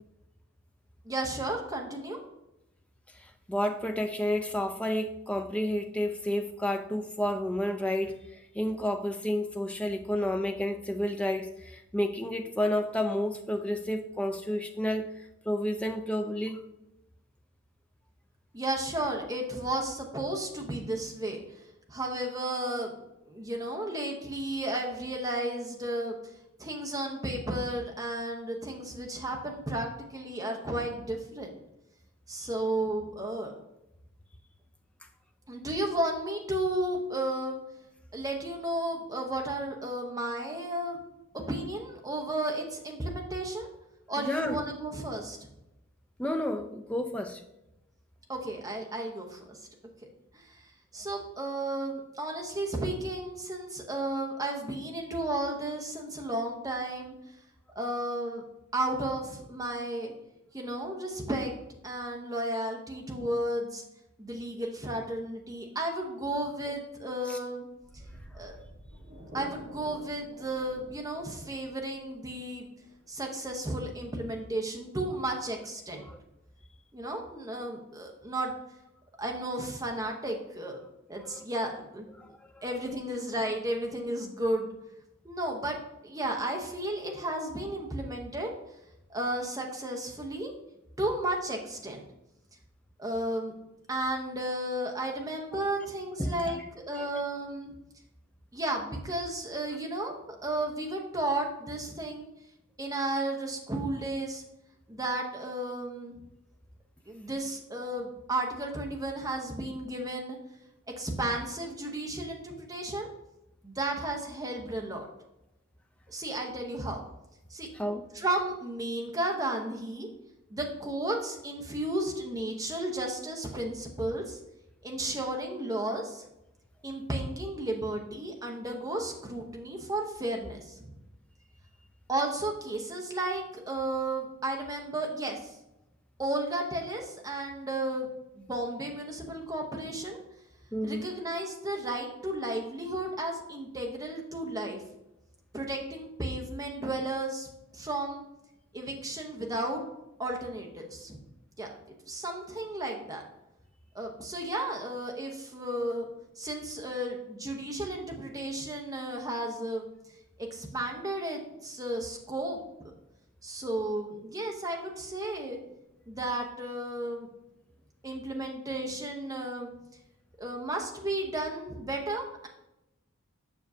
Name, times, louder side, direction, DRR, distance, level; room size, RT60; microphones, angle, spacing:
voice 1, 1.0-2.2 18.5-21.4 21.9-22.9 23.2-26.2 26.6-31.6 32.3-33.5 35.5-37.6 38.1-41.0 41.3-43.7 44.1-45.4 48.3-49.6 50.3-50.6 50.9-57.1 57.8-58.4 58.7-60.1 60.5-61.5 61.8-63.8 64.2-67.7 68.3-68.6 69.3-72.7 73.1-76.1 76.9-78.5 79.2-80.8 81.1-82.1 82.6-84.7 85.2-85.8 86.0-88.5 89.1-90.5 91.0-92.0 93.0-93.5 93.9-96.6 96.9-97.7 98.5-100.1 100.4-102.3 102.8-104.4 104.9-106.2 107.1-110.4 111.0-113.1 113.6-115.1 116.1-117.0 117.5-117.7 118.1-120.1 120.5-124.4 124.8-126.2 126.8-130.9 132.1-135.6 136.2-138.1 138.4-140.2 140.8-144.8 145.5-147.5 147.7-148.2 148.7-149.8 150.2-151.2 151.6-151.7 152.1-153.2 153.9-156.1 156.4-159.8 160.4-162.6 163.4-165.6 166.1-167.3 168.0-169.7 170.4-172.5, right 1 dB, 15° right, 1 dB, 0.8 m, -33 dB
voice 2, 3.1-16.6 44.2-44.6 46.2-47.4 67.2-67.4 76.0-76.2 81.3-81.5 82.2-82.6 96.2-96.7 96.9-97.2 117.7-118.0 140.7-141.1, left 1 dB, 5° left, 5 dB, 0.4 m, -31 dB
sound 1, 67.7-74.5, equal, 45° right, 2.2 m, -49 dB
7.2 x 6.1 x 2.7 m, 0.90 s
head